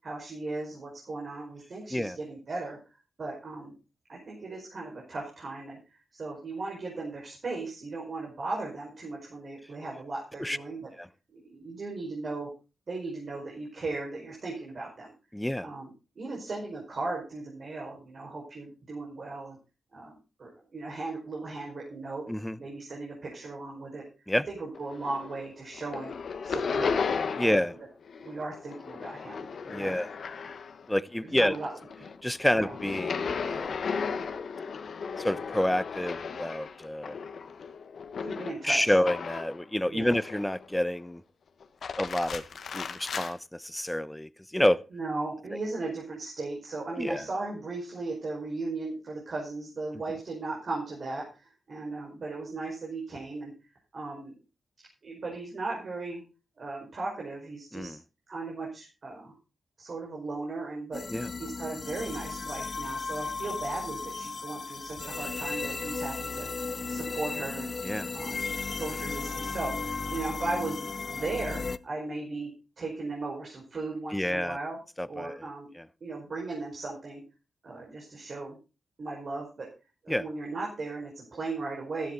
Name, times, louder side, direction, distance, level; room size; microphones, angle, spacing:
voice 1, 0.0-2.8 3.2-3.7 4.1-10.9 11.3-12.5 12.9-15.1 15.6-15.9 16.2-19.6 19.9-22.2 22.6-24.0 24.5-26.1 26.4-27.0 27.4-27.9 28.2-30.1 30.4-30.5 31.2-31.7 32.5-32.7 38.2-38.9 39.9-40.1 44.9-53.5 53.9-54.3 54.8-56.2 56.6-58.0 58.3-59.3 59.8-61.0 61.4-66.5 66.9-67.7 68.1-68.5 68.8-72.5 72.8-74.8 75.1-75.7 76.0-77.2 77.6-78.6 79.0-79.7 80.0-82.1, right 3 dB, 60° right, 5.4 m, -37 dB
voice 2, 15.3-15.7 22.3-22.6 24.3-24.5 27.4-27.8 29.7-30.1 30.9-31.5 32.2-33.9 35.2-37.2 38.6-41.2 42.0-42.4 42.7-44.8 47.0-47.2 57.7-58.0 61.1-61.3 67.8-68.1 74.1-74.6 75.0-75.5 75.8-75.9 80.1-80.3, left 1 dB, 10° left, 0.9 m, -28 dB
sound 1, 24.7-25.5 25.7-27.8 28.0-30.9 31.3-39.6 40.1-40.8 41.6-43.3, left 5 dB, 70° left, 1.3 m, -35 dB
sound 2, 60.9-71.8, left 4 dB, 50° left, 0.6 m, -35 dB
13.0 x 12.0 x 4.0 m
supercardioid pair, 45°, 0 cm